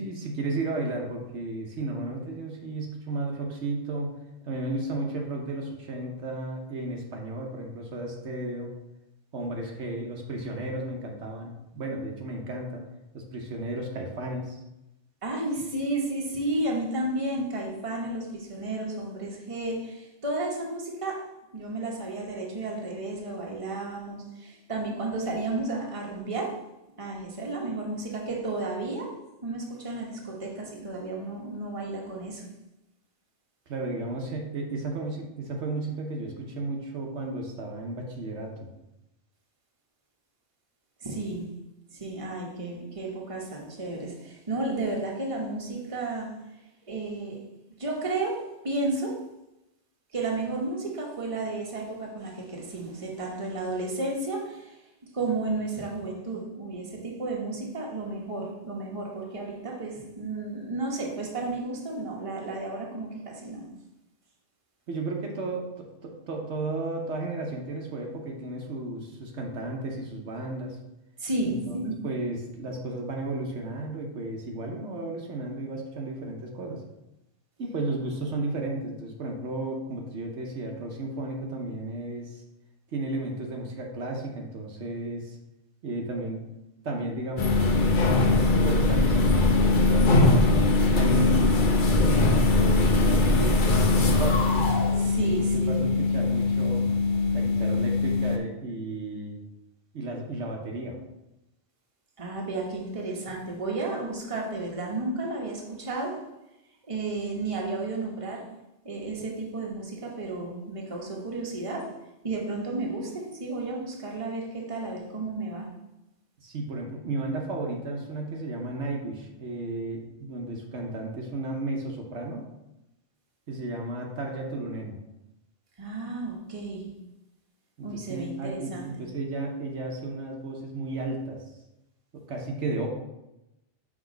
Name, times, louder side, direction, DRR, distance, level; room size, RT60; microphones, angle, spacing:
voice 1, 0.0-4.2 4.4-8.7 9.3-12.8 13.1-14.6 33.7-38.7 64.9-70.8 71.4-71.7 72.0-76.8 77.6-82.4 82.9-85.4 85.8-86.4 86.8-90.7 90.9-93.6 94.0-94.8 95.2-97.0 97.3-99.4 99.9-101.0 116.4-122.4 123.5-125.0 127.8-131.4 132.1-132.9, right 2 dB, 70° right, 0 dB, 1.2 m, -33 dB
voice 2, 15.2-21.2 21.5-26.5 27.0-29.1 29.4-32.5 41.0-41.5 41.9-46.3 46.9-47.4 47.8-49.1 50.1-54.8 55.1-63.6 71.2-72.0 95.0-95.9 102.2-106.1 106.9-108.4 108.8-111.9 112.2-115.7 125.8-126.9 127.8-128.9, right 2 dB, 30° right, -1 dB, 1.1 m, -32 dB
sound 1, 87.4-98.4, left 3 dB, 50° left, 0.8 m, -21 dB
6.0 x 3.5 x 5.1 m, 0.92 s
omnidirectional pair, 1.2 m